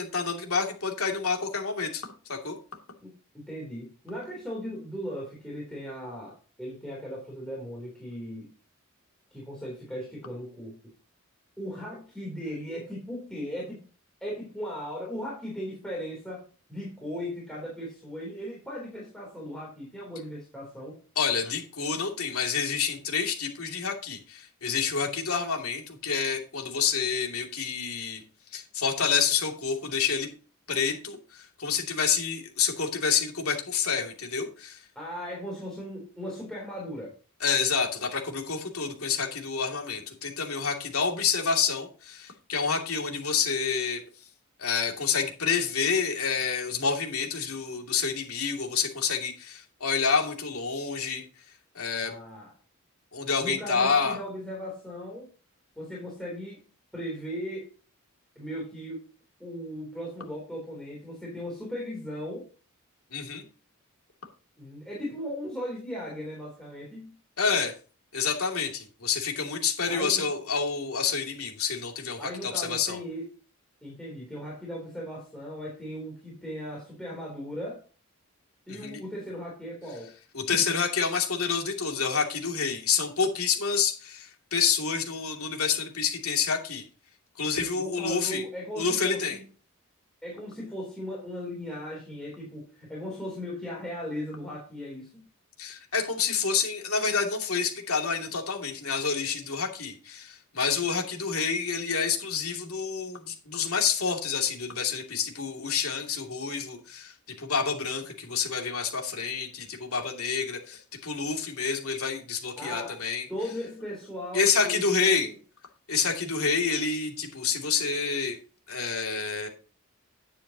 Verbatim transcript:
tá andando de barco e pode cair no mar a qualquer momento, sacou? Entendi. Na questão de, do Luffy, que ele tem a ele tem aquela fruta demônio que que consegue ficar esticando o corpo. O haki dele é tipo o quê? É tipo, é tipo uma aura. O haki tem diferença de cor entre cada pessoa. Ele, ele, qual é a diversificação do haki? Tem alguma diversificação? Olha, de cor não tem, mas existem três tipos de haki. Existe o haki do armamento, que é quando você meio que fortalece o seu corpo, deixa ele preto, como se tivesse, o seu corpo tivesse coberto por ferro, entendeu? Ah, é como se fosse um, uma super armadura. É, exato. Dá pra cobrir o corpo todo com esse haki do armamento. Tem também o haki da observação, que é um haki onde você é, consegue prever é, os movimentos do, do seu inimigo, ou você consegue olhar muito longe, é, ah, onde alguém tá. Na observação, você consegue prever meio que o próximo golpe do oponente, você tem uma supervisão. Uhum. É tipo uns olhos de águia, né, basicamente. É, exatamente. Você fica muito superior ao seu, ao, ao seu inimigo, se ele não tiver um haki da observação. Tem, entendi. Tem um haki da observação, aí tem um que tem a super armadura. E uhum. o, o terceiro haki é qual? O terceiro haki é o mais poderoso de todos, é o haki do rei. São pouquíssimas pessoas no, no universo do One Piece que tem esse haki. Inclusive o, o Luffy, é o Luffy ele tem. É como se fosse uma, uma linhagem, é tipo, é como se fosse meio que a realeza do haki, é isso? É como se fosse, na verdade não foi explicado ainda totalmente, né, as origens do haki. Mas o haki do rei, ele é exclusivo do, dos mais fortes, assim, do universo One Piece. Tipo o Shanks, o Ruivo, tipo o Barba Branca, que você vai ver mais pra frente, tipo o Barba Negra, tipo o Luffy mesmo, ele vai desbloquear ah, também. Todo esse pessoal... Esse haki do rei, esse haki do rei, ele, tipo, se você... É...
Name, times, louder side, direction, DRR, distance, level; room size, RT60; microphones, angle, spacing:
voice 1, 0.0-2.5 21.2-28.2 28.5-30.3 30.7-34.8 37.4-44.0 44.6-51.2 51.7-52.1 53.1-54.2 63.1-63.4 67.4-67.7 68.1-73.0 78.7-79.0 80.3-86.8 87.4-88.4 88.8-89.4 95.6-113.3 114.3-115.3 115.9-118.4 118.7-119.5, left 5 dB, 80° left, 1 dB, 2.7 m, -28 dB
voice 2, 3.0-8.5 9.3-10.8 11.6-13.8 14.2-21.0 35.0-37.1 52.0-52.5 53.4-55.3 55.8-56.6 56.9-57.7 58.4-59.1 59.4-62.5 64.6-67.2 69.9-70.2 72.2-73.3 73.8-77.8 78.7-80.1 87.7-89.4 90.2-95.3 112.6-113.0 113.3-115.3, equal, 5° left, -4 dB, 3.5 m, -37 dB
10.5 x 8.7 x 2.9 m, 0.36 s
head